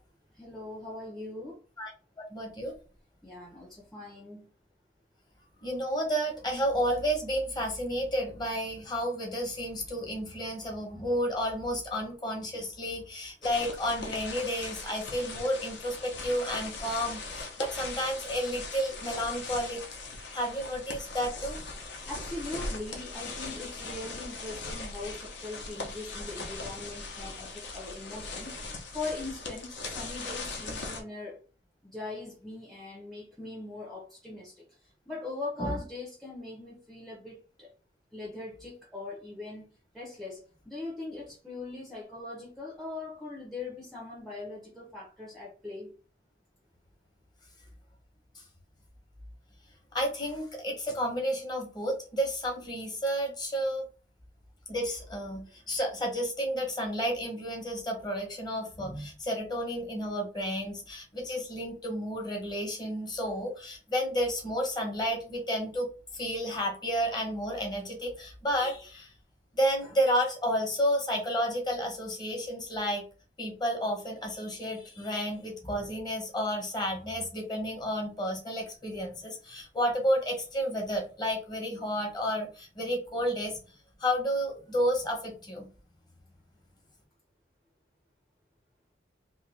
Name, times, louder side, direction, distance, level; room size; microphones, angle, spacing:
voice 1, 0.3-1.6 3.2-4.5 5.6-5.7 22.0-31.4 31.8-37.7 38.1-46.0, left 2 dB, ahead, 0.7 m, -41 dB
voice 2, 2.3-2.7 5.6-19.8 20.3-21.6 35.6-35.8 49.9-53.8 54.7-65.9 66.1-69.1 69.5-73.0 73.4-83.6 84.0-85.7, equal, 20° left, 1.1 m, -31 dB
sound 1, 13.4-31.0, left 3 dB, 60° left, 0.9 m, -39 dB
3.2 x 2.8 x 3.3 m
head